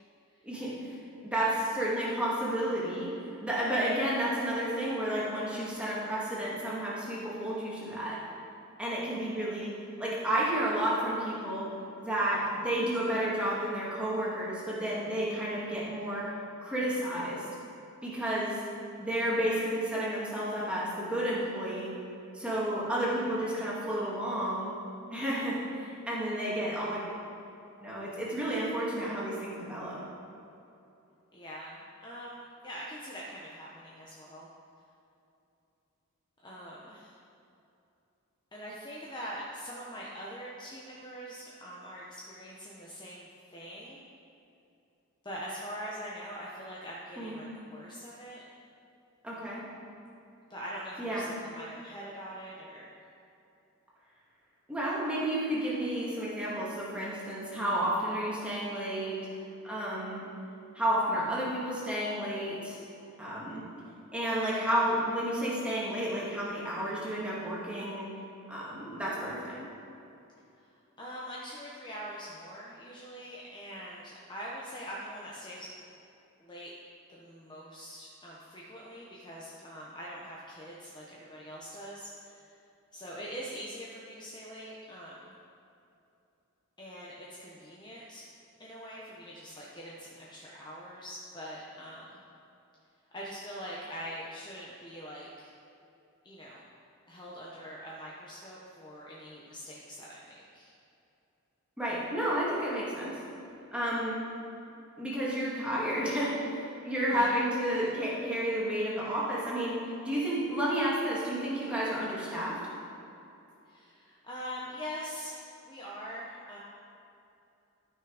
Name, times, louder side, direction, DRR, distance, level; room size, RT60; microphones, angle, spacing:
voice 1, 0.4-1.0 1.2-3.1 3.4-8.2 8.8-11.7 12.0-16.3 16.6-17.5 18.0-18.6 19.0-21.9 22.3-24.7 25.1-27.1 27.8-30.0 47.2-47.4 49.2-49.6 51.0-51.3 54.7-59.2 59.6-60.2 60.7-62.8 63.2-63.6 64.1-68.1 68.5-69.6 101.8-103.2 103.7-104.2 105.0-109.8 110.0-112.6, right 1 dB, 5° right, -7 dB, 2.2 m, -31 dB
voice 2, 31.3-34.5 36.4-37.2 38.5-44.0 45.2-48.4 50.5-52.9 70.6-75.9 76.4-76.7 77.1-82.5 82.9-85.3 86.8-88.2 88.6-92.2 93.1-95.5 96.2-96.6 97.1-100.7 107.1-107.4 113.6-116.6, equal, 20° left, -5 dB, 0.9 m, -43 dB
13.0 x 6.0 x 4.9 m, 2.8 s
head